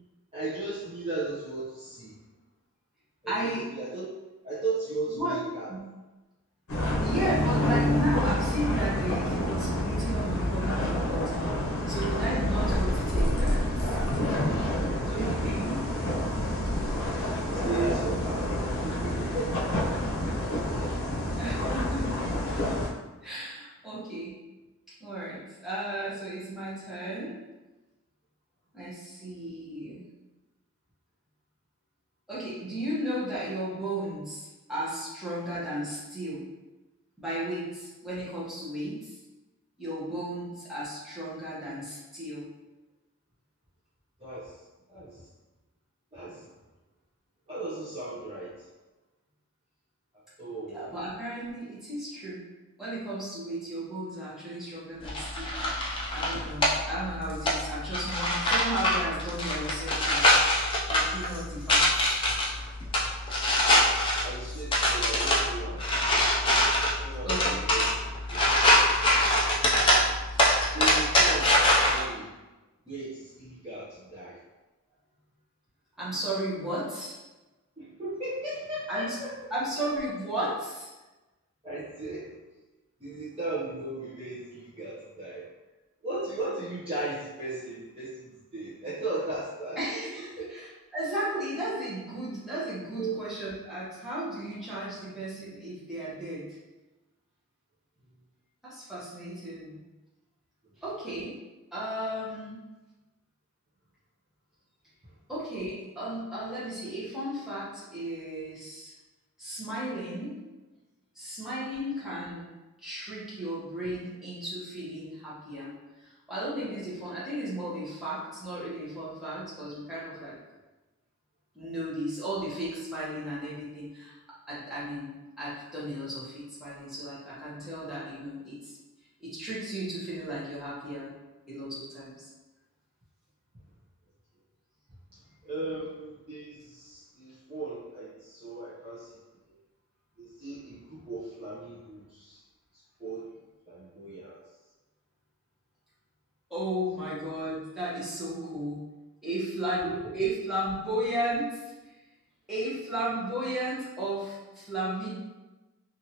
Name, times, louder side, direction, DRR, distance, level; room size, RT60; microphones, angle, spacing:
voice 1, 0.3-2.2 3.2-4.1 4.4-5.7 15.5-15.8 17.0-18.6 18.8-20.3 44.2-44.5 44.9-45.2 46.1-46.5 47.5-48.7 50.4-50.9 64.2-65.9 66.8-68.0 68.3-68.4 70.7-72.3 72.8-74.4 77.8-79.5 80.3-80.5 81.6-82.4 83.0-85.5 86.0-89.8 90.1-90.5 93.0-93.2 135.1-139.2 139.5-139.6 140.2-142.4 143.0-143.3 143.7-144.4 149.8-150.2, right 2 dB, 25° right, -10 dB, 0.7 m, -36 dB
voice 2, 3.3-3.7 5.1-5.4 5.7-5.8 7.0-13.9 15.0-15.8 20.3-20.5 21.0-22.3 23.2-24.4 25.0-27.3 28.7-30.0 32.3-36.4 37.2-39.2 39.8-42.5 50.7-52.4 52.8-55.8 56.1-60.4 60.9-62.1 67.2-67.6 76.0-77.1 78.9-79.2 79.5-80.8 89.8-96.5 98.6-99.8 100.8-101.3 101.7-102.6 105.3-108.9 109.4-110.4 111.1-112.5 112.8-115.7 116.0-120.3 121.5-124.1 124.5-128.7 129.2-131.1 131.5-132.3 146.5-148.9 149.2-149.9 150.1-151.7 152.5-155.1, right 1 dB, ahead, -11 dB, 1.0 m, -34 dB
sound 1, 6.7-22.9, left 1 dB, 75° left, 0.7 m, -28 dB
sound 2, 55.0-72.0, left 1 dB, 20° left, 0.4 m, -25 dB
2.9 x 2.6 x 2.8 m, 1.1 s
head